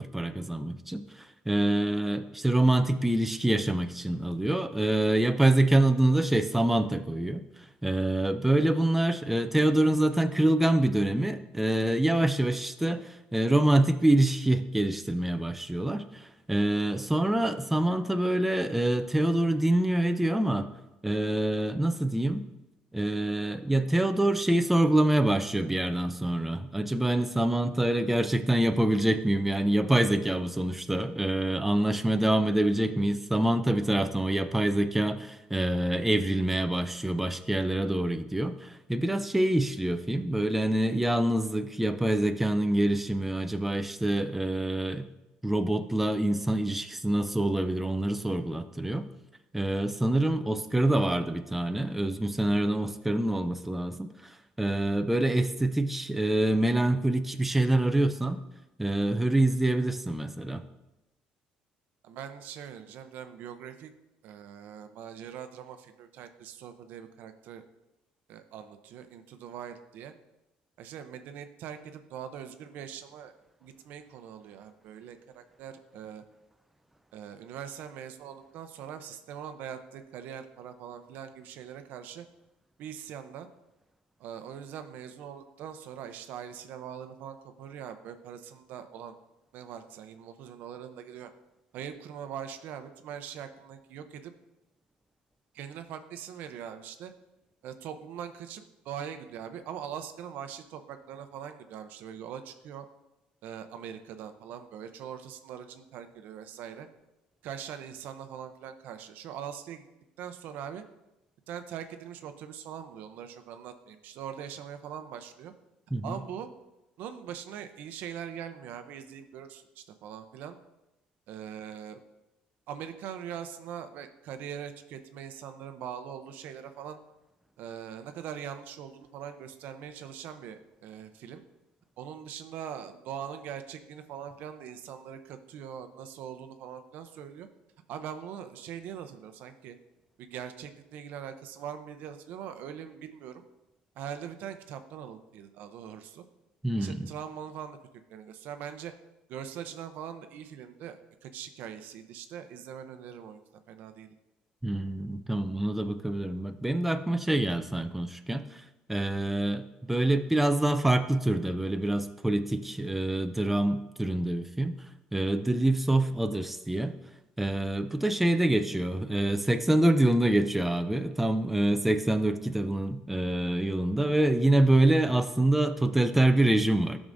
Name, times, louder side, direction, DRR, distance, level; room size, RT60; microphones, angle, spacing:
voice 1, 0.0-7.4 7.8-20.7 21.0-22.5 22.9-45.1 45.4-49.1 49.5-58.4 58.8-60.6 115.9-116.2 146.6-147.1 154.6-158.6 158.9-164.7 165.1-166.9 167.4-177.0, right 1 dB, 5° right, 8 dB, 0.4 m, -26 dB
voice 2, 62.0-63.9 64.2-67.6 68.3-70.1 70.8-73.3 73.6-76.2 77.1-82.3 82.8-83.5 84.2-89.2 89.5-91.3 91.7-94.3 95.5-97.1 97.6-102.9 103.4-106.9 107.4-109.8 110.2-110.8 111.5-115.5 116.0-116.5 117.0-120.6 121.3-122.0 122.7-127.0 127.6-131.4 132.0-137.5 137.9-139.8 140.2-143.4 144.0-146.2 146.8-147.8 148.1-148.9 149.3-153.4 153.7-154.2, right 9 dB, 70° right, 9 dB, 0.6 m, -42 dB
12.5 x 6.2 x 2.6 m, 0.96 s
cardioid pair, 105°, 3 cm